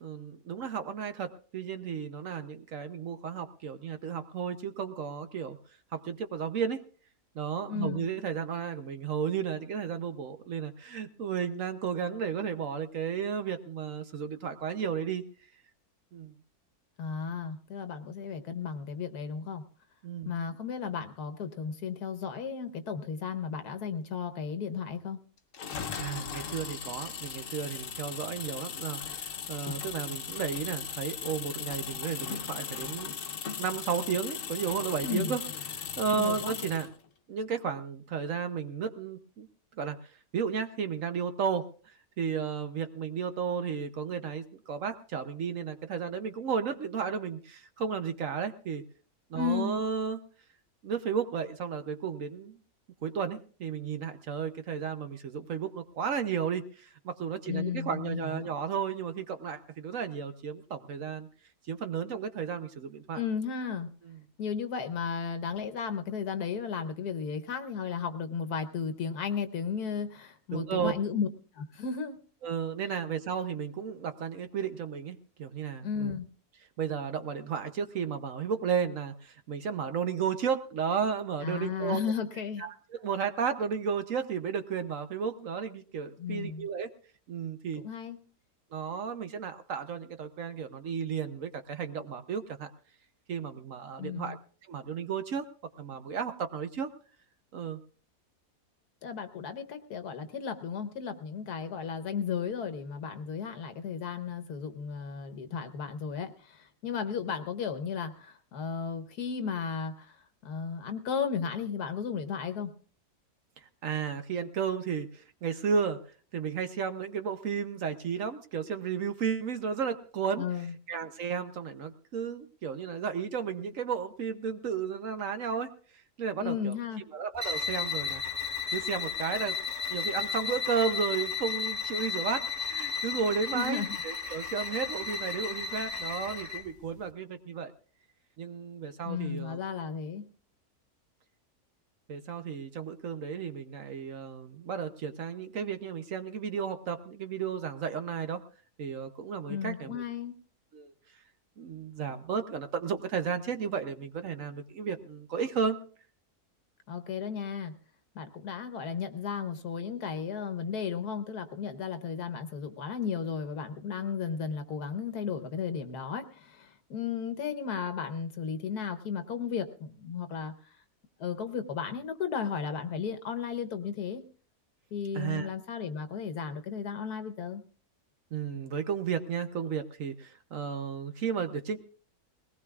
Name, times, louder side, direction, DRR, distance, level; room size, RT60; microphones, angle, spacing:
voice 1, 0.0-5.6 5.9-6.8 7.3-15.2 16.1-16.3 20.0-20.3 26.0-33.1 33.6-35.4 35.7-36.9 37.3-39.5 39.8-48.8 49.3-50.2 50.8-52.6 53.0-61.3 61.7-63.2 64.0-64.2 70.5-70.9 72.4-76.1 76.8-82.0 82.6-86.9 87.3-87.8 88.7-92.7 93.3-94.4 94.7-95.4 95.8-96.9 97.5-97.8 113.6-116.0 116.3-120.4 120.9-125.7 126.2-126.8 127.1-128.2 128.7-129.6 129.9-137.7 138.4-139.6 142.1-148.4 148.8-150.0 150.7-150.9 151.6-155.8 175.1-175.5 178.3-181.8, right 6 dB, 60° right, 9 dB, 1.1 m, -33 dB
voice 2, 7.7-8.1 17.0-19.6 20.2-25.2 35.0-35.4 36.2-36.6 49.4-49.8 57.5-58.5 63.1-63.9 64.4-71.3 71.6-72.2 75.8-76.3 81.4-82.6 86.2-86.7 87.8-88.2 94.0-94.4 99.0-110.2 110.4-112.7 120.4-120.7 126.4-127.0 133.5-133.9 139.0-140.3 149.5-150.3 156.9-157.7 158.1-170.7 171.2-174.2 174.9-177.6, left 6 dB, 90° left, 10 dB, 1.5 m, -34 dB
sound 1, 25.5-36.9, left 7 dB, 60° left, 1.2 m, -38 dB
sound 2, 127.3-136.7, left 6 dB, 10° left, 1.2 m, -34 dB
21.0 x 18.5 x 2.4 m, 0.41 s
omnidirectional pair, 1.6 m